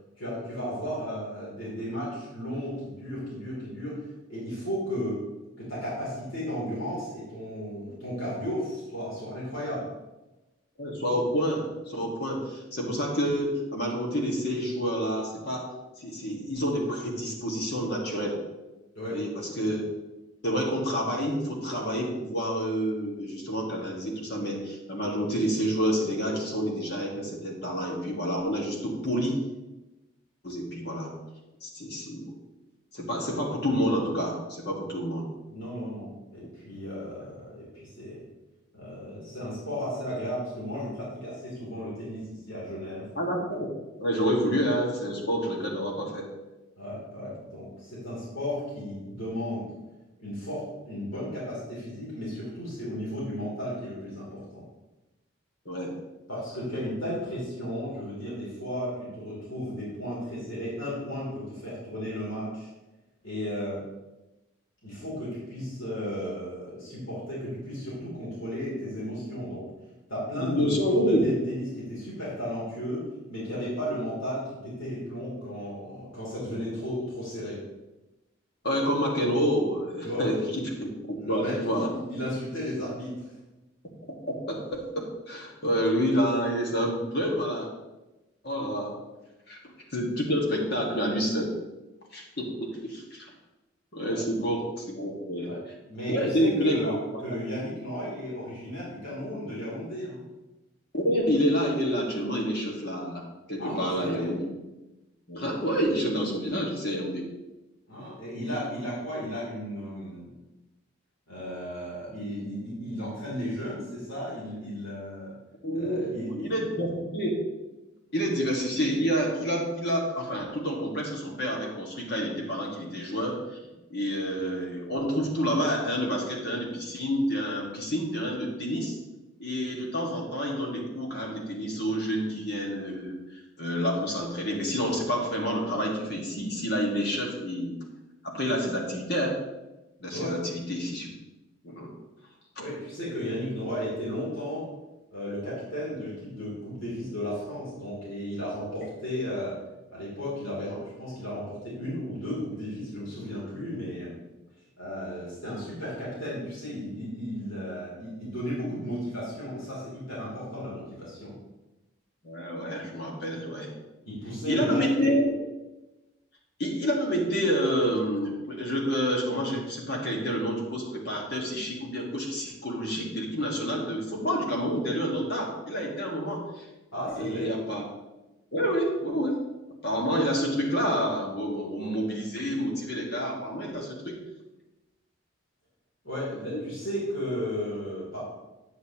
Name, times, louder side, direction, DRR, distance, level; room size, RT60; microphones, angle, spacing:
voice 1, 0.2-5.2 5.6-9.9 18.9-19.2 35.5-38.2 38.7-43.1 46.8-49.7 50.2-54.6 56.3-62.7 63.2-63.8 64.8-69.6 70.1-77.6 80.0-80.3 81.2-83.4 94.1-94.2 95.4-95.6 95.9-100.2 103.6-104.3 107.9-110.3 111.3-115.3 115.7-116.5 140.1-140.4 142.6-144.6 145.1-149.5 149.9-154.1 154.8-161.3 164.0-165.1 176.9-177.5 186.0-188.2, equal, 85° left, -6 dB, 3.2 m, -34 dB
voice 2, 10.8-15.7 16.0-18.4 19.1-19.8 20.4-29.4 30.4-31.1 31.6-32.3 32.9-35.3 43.2-43.7 44.0-46.3 55.7-56.0 70.4-71.3 78.6-81.9 84.3-87.7 88.4-88.9 89.5-91.5 92.1-93.3 93.9-95.5 96.1-97.4 100.9-104.5 105.3-107.3 115.6-117.4 118.1-123.4 123.9-129.0 129.4-133.2 133.6-137.8 138.2-139.4 140.0-141.1 141.6-141.9 142.6-142.7 148.7-148.9 162.2-163.7 164.5-165.3 166.6-176.7 177.2-177.8 178.5-179.4 179.8-184.2 186.5-186.6, equal, 55° left, -1 dB, 1.8 m, -28 dB
9.2 x 8.4 x 3.0 m, 1.0 s
head